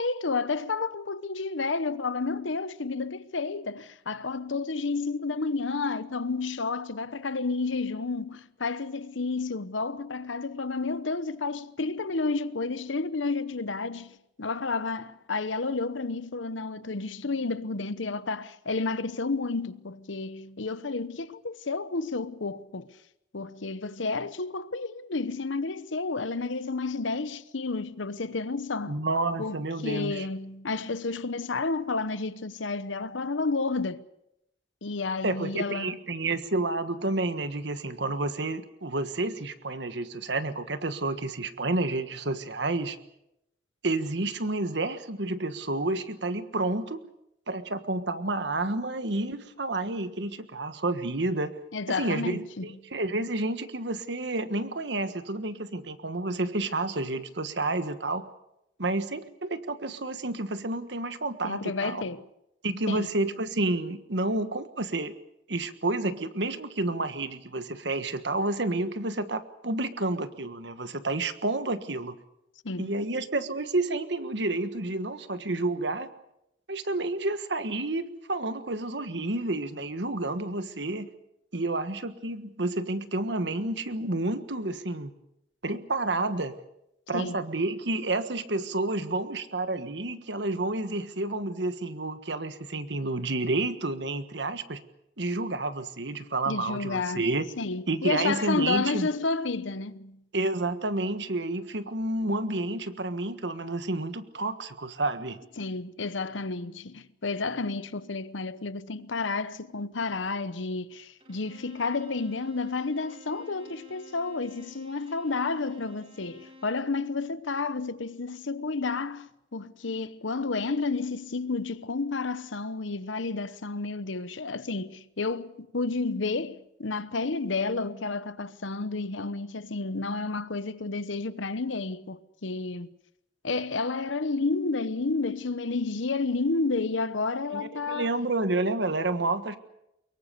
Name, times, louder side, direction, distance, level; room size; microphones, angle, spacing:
voice 1, 0.0-22.9 23.3-29.0 29.4-29.6 29.8-34.0 34.8-36.0 51.7-52.8 61.4-62.2 62.9-63.1 72.6-72.9 87.1-87.4 96.5-97.3 97.6-100.2 105.6-132.9 133.4-138.1, left 3 dB, 80° left, 1.0 m, -31 dB
voice 2, 28.9-30.3 35.2-43.0 43.8-47.0 47.5-51.5 51.9-58.3 58.8-62.0 62.6-65.1 65.5-72.2 72.8-76.1 76.7-81.1 81.5-85.1 85.6-86.6 87.1-94.8 95.2-97.5 97.9-99.1 100.3-105.4 137.5-139.6, right 2 dB, 65° right, 1.4 m, -30 dB
Bowed string instrument, 111.2-116.9, left 1 dB, 30° right, 2.1 m, -52 dB
24.0 x 22.5 x 6.9 m
head